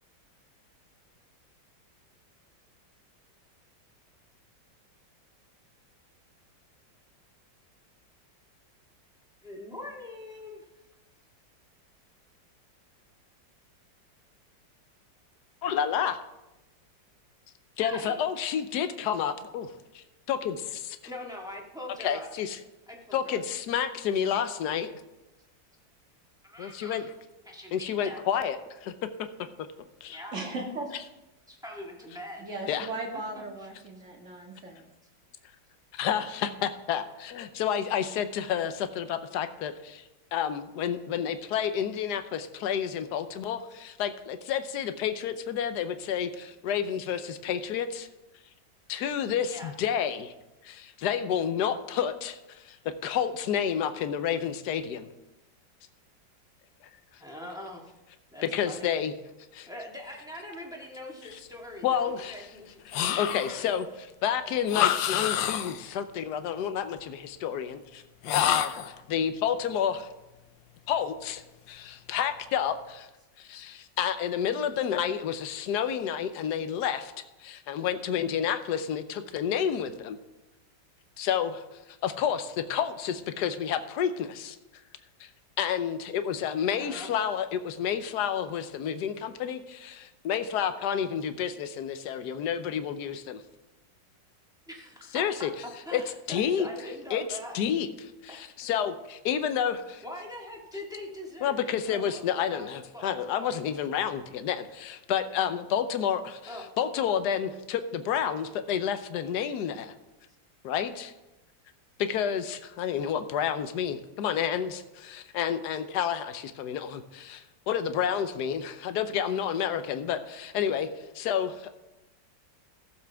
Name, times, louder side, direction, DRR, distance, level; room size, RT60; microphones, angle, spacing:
voice 1, 9.4-10.7 17.8-18.1 21.0-22.3 22.9-23.4 26.4-27.1 27.4-28.2 30.1-30.3 31.5-32.6 33.1-33.2 33.6-33.7 49.5-49.7 57.2-57.9 58.3-58.9 59.7-63.7 86.8-87.1 94.7-95.5 95.8-97.6 98.3-98.5 100.0-103.6 106.4-106.7, left 1 dB, ahead, -2 dB, 1.6 m, -43 dB
voice 2, 15.6-16.2 17.8-19.7 19.9-21.0 22.0-22.6 23.1-24.9 26.6-27.1 27.7-28.9 29.2-29.3 30.0-30.2 32.7-32.9 35.9-40.0 40.3-48.1 48.9-50.3 50.6-52.8 53.0-55.1 58.4-59.1 59.5-59.7 61.8-62.5 62.9-63.9 64.2-68.0 68.3-68.7 69.1-70.1 70.9-71.4 71.7-73.1 73.4-77.1 77.4-80.2 81.2-81.6 82.0-84.6 85.2-85.3 85.6-93.4 95.1-95.5 95.9-96.0 96.3-96.7 97.1-100.0 101.4-106.4 106.8-109.9 110.6-111.1 112.0-120.9 121.1-121.7, left 8 dB, 70° left, 10 dB, 1.2 m, -30 dB
voice 3, 30.3-30.9 32.4-34.9, right 2 dB, 40° right, 0 dB, 2.0 m, -37 dB
sound 1, 62.9-63.7 64.7-65.9 68.2-69.0, left 10 dB, 85° left, 1.4 m, -28 dB
16.5 x 7.2 x 3.5 m, 1.0 s
omnidirectional pair, 2.0 m